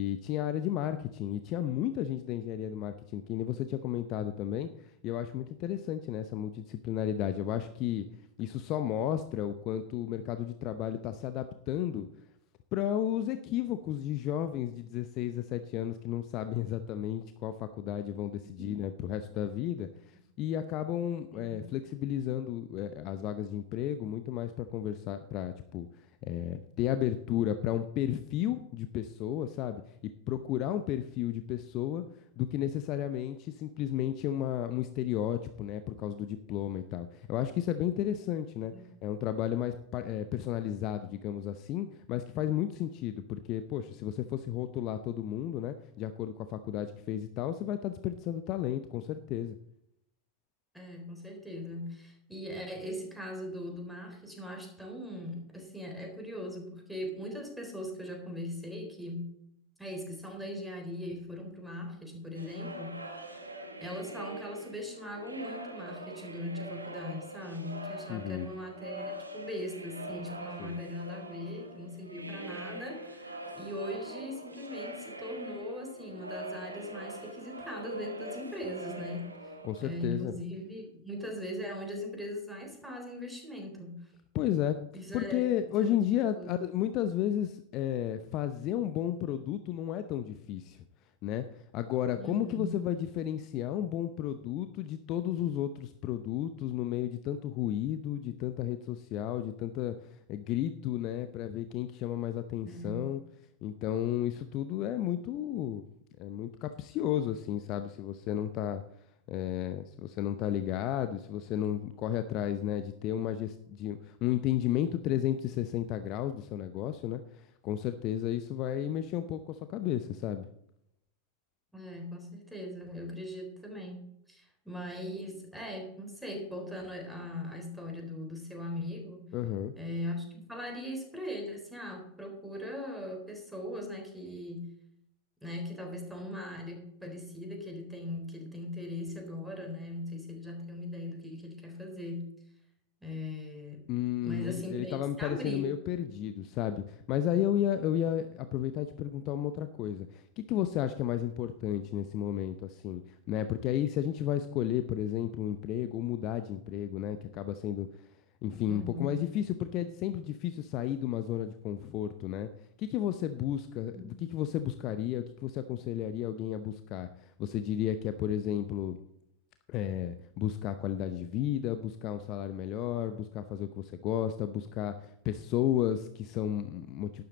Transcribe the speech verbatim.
E tinha a área de marketing, e tinha muita gente da engenharia do marketing, que nem você tinha comentado também, e eu acho muito interessante, né, essa multidisciplinaridade. Eu acho que isso só mostra o quanto o mercado de trabalho está se adaptando para os equívocos de jovens de dezesseis, dezessete anos que não sabem exatamente qual faculdade vão decidir, né, para o resto da vida, e acabam é, flexibilizando é, as vagas de emprego muito mais para conversar, para tipo, é, ter abertura para um perfil de pessoa, sabe? E procurar um perfil de pessoa do que necessariamente simplesmente uma, um estereótipo, né? Por causa do diploma e tal. Eu acho que isso é bem interessante, né? É um trabalho mais é, personalizado, digamos assim, mas que faz muito sentido, porque, poxa, se você fosse rotular todo mundo, né? De acordo com a faculdade que fez e tal, você vai estar desperdiçando talento, com certeza. É, com certeza. E é, esse caso do, do marketing eu acho tão, assim, é, é curioso, porque muitas pessoas que eu já conversei, que é isso, que são da engenharia e foram para o marketing, por exemplo, elas falam que elas subestimavam muito o marketing durante a faculdade, sabe? Que achavam que era uma Uhum. matéria, tipo, besta, assim, tipo, uma Sim. matéria nada a ver, que não servia para nada. E hoje, simplesmente, se tornou, assim, uma das áreas mais requisitadas dentro das empresas, né? Com É, certeza. inclusive, muitas vezes é onde as empresas mais fazem investimento. Pois é, Isso é, porque isso é hoje em muito dia, a- curioso. muitas vezes, é, fazer um bom produto não é tão difícil, né? Agora, como que você Uhum. vai diferenciar um bom produto de todos os outros produtos no meio de tanto ruído, de tanta rede social, de tanta, é, grito, né, para ver quem que chama mais atenção? Então, isso tudo é muito, é muito capcioso, assim, sabe? Se você não tá é, se você não está ligado, se você não corre atrás, né, de ter uma ges- de um entendimento trezentos e sessenta graus do seu negócio, né, com certeza isso vai mexer um pouco com a sua cabeça, sabe? É, com certeza, eu acredito também. Mas, é, não sei, voltando à, à história do, do seu amigo, Aham. é, acho que eu falaria isso para ele, assim, ah, procura pessoas, né, que, né, que talvez estão numa área parecida, que ele tem, que ele tem interesse agora, né, não sei se ele já tem uma ideia do que, que ele quer fazer. É, Hum, mas, ele, assim, ele para ele tava me se parecendo meio abrir. perdido, sabe? Mas aí eu ia, eu ia aproveitar e te perguntar uma outra coisa. O que que você acha que é mais importante nesse momento, assim, né? Porque aí se a gente vai escolher, por exemplo, um emprego ou mudar de emprego, né? Que acaba sendo, enfim, um pouco mais Uhum. difícil, porque é sempre difícil sair de uma zona de conforto, né? O que que você busca, do que que você buscaria, o que que você aconselharia alguém a buscar? Você diria que é, por exemplo, é, buscar qualidade de vida, buscar um salário melhor, buscar fazer o que você gosta, buscar pessoas que são moti-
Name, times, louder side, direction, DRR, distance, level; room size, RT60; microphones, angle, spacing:
voice 1, 0.0-4.7 5.0-8.1 8.4-12.1 12.7-19.9 20.4-25.9 26.2-29.8 30.3-32.0 32.4-38.7 39.0-49.6 68.1-68.5 70.6-70.8 79.6-80.3 84.3-84.8 85.1-90.8 91.2-91.5 91.7-99.9 100.3-103.2 103.6-105.8 106.2-108.8 109.3-120.5 129.3-129.7 143.9-153.0 153.3-157.9 158.4-162.5 162.8-169.0 169.7-177.2, left 11 dB, 40° left, 10 dB, 0.7 m, -33 dB
voice 2, 50.7-59.3 59.8-63.4 63.8-79.5 79.8-84.1 84.9-85.4 85.8-86.0 86.3-86.5 92.2-92.8 102.6-103.1 121.7-129.3 129.8-134.7 135.4-142.3 143.0-143.8 144.2-145.7 158.7-159.2 164.0-164.2, left 1 dB, 5° right, 2 dB, 3.8 m, -40 dB
sound 1, 62.4-80.2, right 1 dB, 80° right, 1.4 m, -43 dB
12.0 x 10.5 x 3.9 m, 0.75 s
figure-of-eight pair, 90°, 0 cm